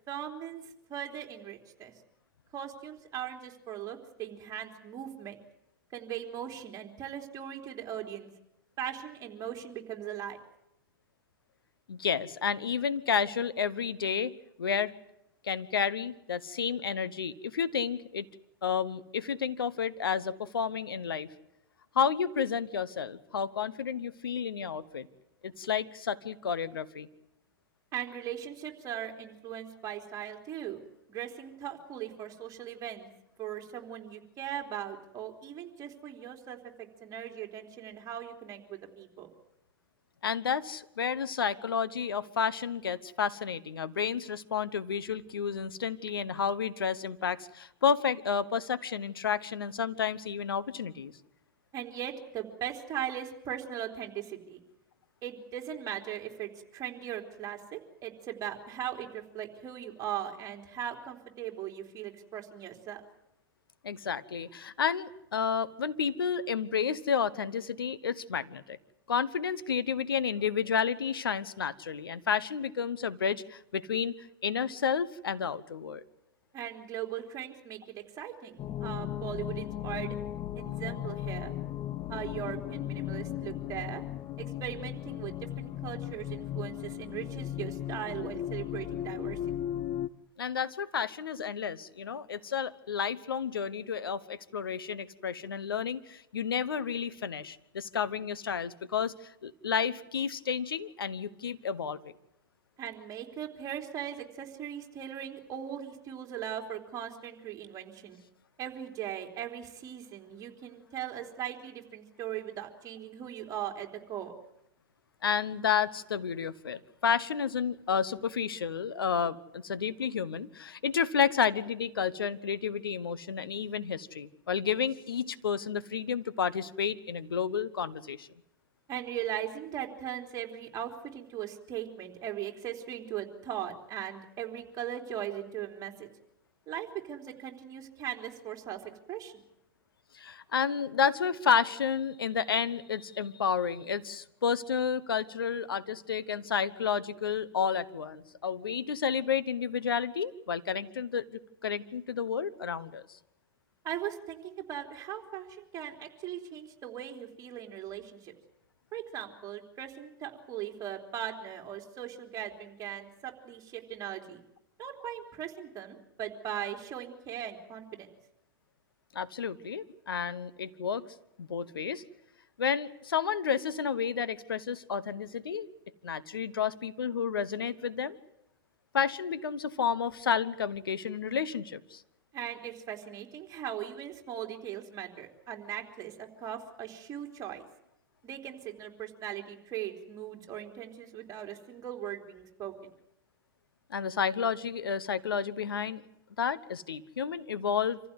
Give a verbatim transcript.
Thumbnails further enrich this. Costumes aren't just for looks, they enhance movement, convey motion, and tell a story to the audience. Fashion in motion becomes alive. Yes, and even casual everyday wear can carry that same energy if you think it um, if you think of it as a performing in life. How you present yourself, how confident you feel in your outfit. It's like subtle choreography. And relationships are influenced by style too. Dressing thoughtfully for social events, for someone you care about, or even just for yourself affects energy, attention, and how you connect with the people. And that's where the psychology of fashion gets fascinating. Our brains respond to visual cues instantly, and how we dress impacts perfect uh, perception, interaction, and sometimes even opportunities. And yet, the best style is personal authenticity. It doesn't matter if it's trendy or classic, it's about how it reflects who you are and how comfortable you feel expressing yourself. Exactly. And uh, when people embrace their authenticity, it's magnetic. Confidence, creativity, and individuality shines naturally, and fashion becomes a bridge between inner self and the outer world. And global trends make it exciting. A Bollywood inspired example here, a European minimalist look there. Experimenting with different cultures' influences enriches your style while celebrating diversity. And that's where fashion is endless. You know, it's a lifelong journey to, of exploration, expression, and learning. You never really finish discovering your styles because life keeps changing and you keep evolving. And makeup, hairstyles, accessories, tailoring, all these tools allow for constant reinvention. Every day, every season, you can tell a slightly different story without changing who you are at the core. And that's the beauty of it. Fashion isn't uh, superficial, uh, it's a deeply human. It reflects identity, culture, and creativity, emotion, and even history, while giving each person the freedom to participate in a global conversation. And realizing that turns every outfit into a statement, every accessory into a thought, and every color choice into a message. Life becomes a continuous canvas for self expression. And that's why fashion in the end it's empowering. It's personal, cultural, artistic, and psychological all at once, a way to celebrate individuality while connecting the, connecting to the world around us. I was thinking about how fashion can actually change the way you feel in relationships. For example, dressing thoughtfully for a partner or social gathering can subtly shift energy, not by impressing them, but by showing care and confidence. Absolutely, and it works both ways. When someone dresses in a way that expresses authenticity, it naturally draws people who resonate with them. Fashion becomes a form of silent communication in relationships. And it's fascinating how even small details matter. A necklace, a cuff, a shoe choice. They can signal personality traits, moods, or intentions without a single word being spoken. And the psychology uh, psychology behind that is deep. Human evolved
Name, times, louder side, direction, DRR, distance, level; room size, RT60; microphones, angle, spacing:
voice 1, 0.1-1.9 2.5-5.4 5.9-8.3 8.8-10.4 27.9-30.8 31.1-33.1 33.4-39.3 51.7-54.6 55.2-63.0 76.5-77.8 78.2-80.2 80.6-81.5 82.1-84.0 84.4-89.4 102.8-108.2 108.6-114.3 128.9-136.1 136.7-139.4 153.8-158.3 158.9-164.4 164.8-168.1 182.3-187.6 188.2-192.9, right 10 dB, 30° right, 2 dB, 3.5 m, -39 dB
voice 2, 11.9-14.3 14.6-14.9 15.4-18.2 18.6-21.3 21.9-25.1 25.4-27.1 40.2-51.1 63.8-68.8 69.1-76.0 90.4-102.0 115.2-128.3 140.1-153.0 169.1-171.0 171.4-172.0 172.6-175.7 176.0-178.2 178.9-182.0 193.9-196.0 196.4-198.0, left 7 dB, 80° left, 14 dB, 1.0 m, -31 dB
sound 1, 78.6-90.1, left 12 dB, 30° left, 0.8 m, -36 dB
26.5 x 15.5 x 9.5 m, 0.84 s
hypercardioid pair, 105°, 12 cm